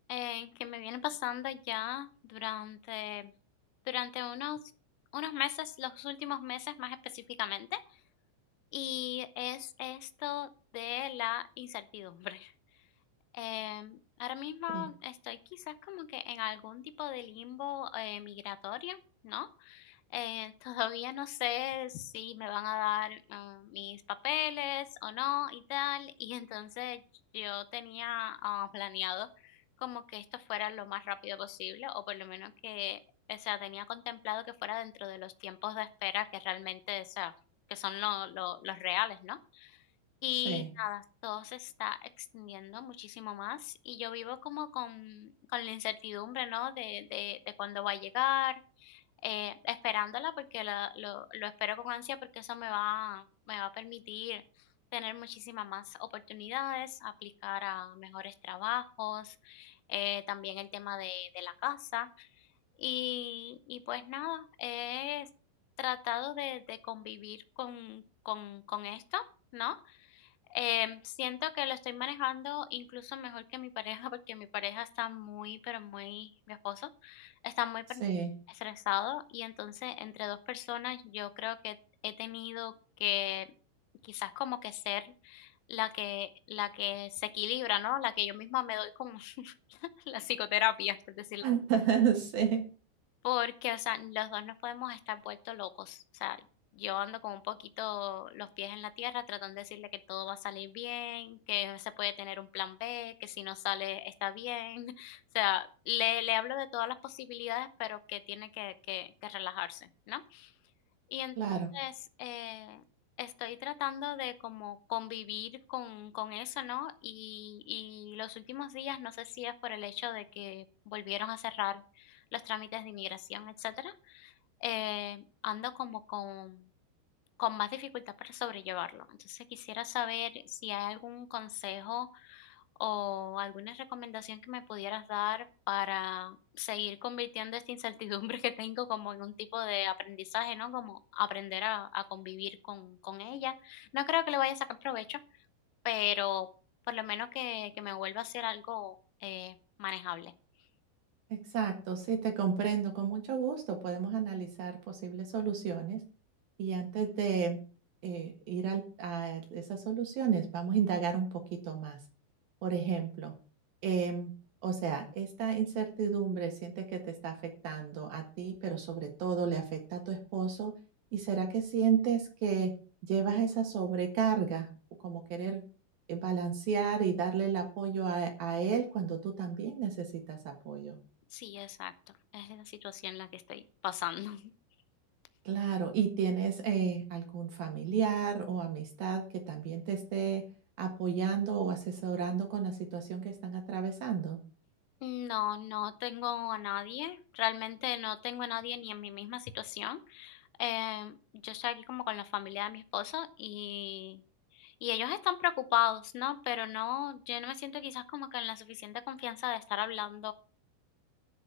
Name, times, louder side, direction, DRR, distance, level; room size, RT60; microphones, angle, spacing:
voice 1, 0.1-3.3 3.9-4.6 5.1-7.8 8.7-12.5 13.3-19.0 19.2-27.0 27.3-33.0 33.3-37.3 37.7-39.8 40.2-54.4 54.9-62.3 62.8-65.3 65.8-69.3 69.5-78.0 78.5-81.8 82.0-82.7 83.0-83.5 84.0-91.5 93.3-96.4 96.7-110.5 111.1-111.4 111.7-111.9 112.2-112.8 113.2-124.3 124.6-126.7 127.4-145.2 145.9-146.5 146.9-149.0 149.2-150.3 181.3-181.9 182.3-184.5 195.0-201.2 201.4-204.2 204.5-210.3, left 15 dB, 90° left, 14 dB, 3.5 m, -36 dB
voice 2, 78.0-78.3 91.4-92.7 111.4-111.7 151.3-156.0 156.6-157.6 158.0-161.3 161.6-162.0 162.6-163.3 163.8-164.3 164.6-170.7 171.1-172.7 173.1-174.7 175.0-175.6 176.1-181.0 185.5-190.4 190.8-194.4, right 7 dB, 60° right, 4 dB, 2.8 m, -32 dB
13.0 x 6.4 x 7.0 m, 0.38 s
omnidirectional pair, 5.8 m